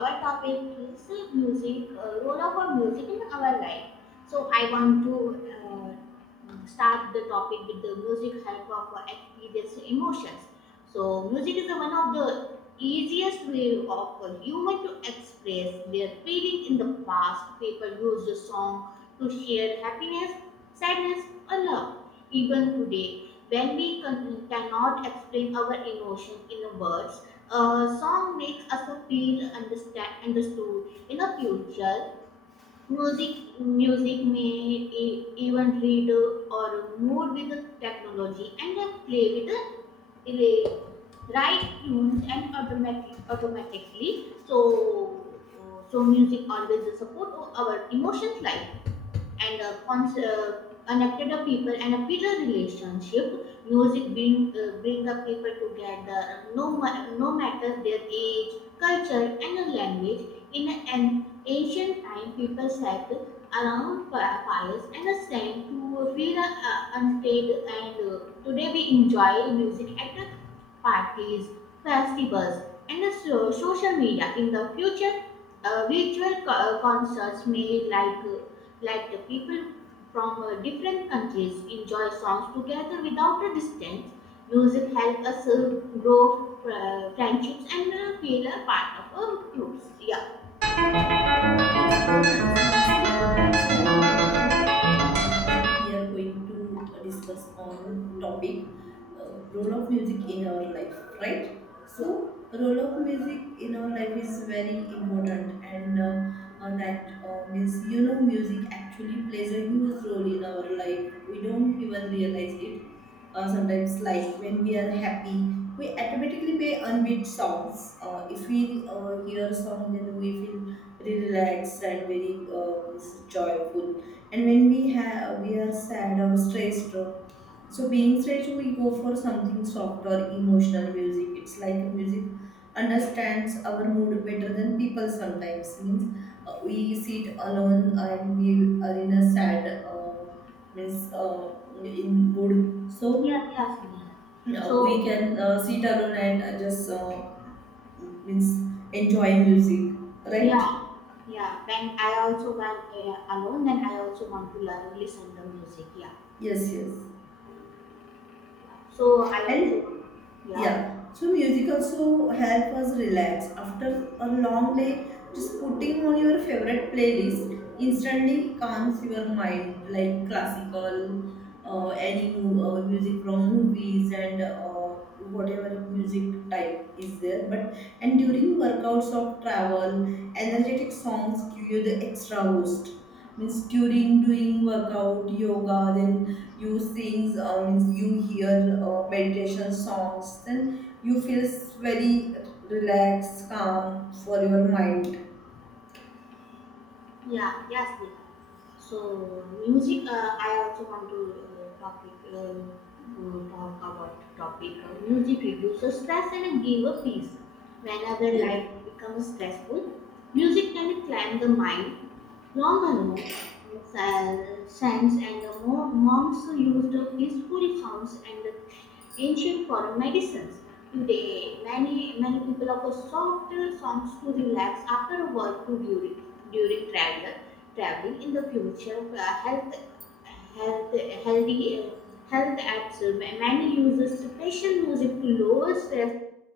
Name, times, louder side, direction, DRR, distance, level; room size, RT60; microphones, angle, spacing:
voice 1, 0.0-3.8 4.3-5.3 5.6-5.9 6.8-7.4 7.8-8.8 9.5-10.2 10.9-12.4 12.8-15.1 15.5-17.3 17.6-18.2 18.5-18.8 19.2-20.3 20.8-21.2 21.5-21.8 22.3-23.1 23.5-24.9 25.3-26.2 26.5-27.0 27.5-28.8 29.1-29.7 29.9-30.8 31.1-32.0 32.9-33.3 33.6-39.6 40.3-40.7 41.3-43.0 43.3-43.6 43.9-44.1 44.5-45.2 45.9-46.8 47.2-48.6 49.4-50.5 50.9-53.3 53.7-55.5 55.8-58.4 58.8-60.2 60.5-61.1 61.5-63.2 63.5-68.2 68.5-70.2 70.8-71.4 71.9-72.5 72.9-75.2 75.6-78.4 78.8-79.0 79.3-79.7 80.1-80.6 80.8-84.0 84.5-86.3 86.6-87.4 87.7-88.8 89.1-89.7 90.0-90.2 93.7-93.9 143.2-143.7 144.7-145.0 150.4-150.7 151.3-155.1 155.4-155.5 156.0-156.1 159.0-159.8 160.5-160.7 197.3-197.9 198.9-201.6 202.3-202.6 203.2-204.1 204.4-207.2 207.8-208.6 209.0-209.8 210.3-211.9 212.6-213.2 213.9-214.6 214.8-218.4 219.2-220.4 220.9-226.0 226.5-227.3 227.8-229.6 230.6-231.9 232.3-234.1 234.4-236.1, left 6 dB, 50° left, 4 dB, 0.3 m, -26 dB
sound 1, 90.6-95.8, right 1 dB, 60° right, 0.7 m, -22 dB
voice 2, 91.7-93.2 93.6-94.8 95.1-112.8 113.3-123.9 124.3-127.1 127.7-132.3 132.7-140.3 140.7-143.3 144.5-147.3 148.0-150.0 150.2-150.6 154.3-154.4 156.4-157.0 159.5-159.8 160.5-160.9 161.2-171.2 171.6-182.8 183.4-195.2 208.3-208.6 213.2-213.5, right 2 dB, ahead, -2 dB, 1.2 m, -26 dB
3.2 x 2.8 x 4.6 m, 0.80 s
figure-of-eight pair, 60°, 0 cm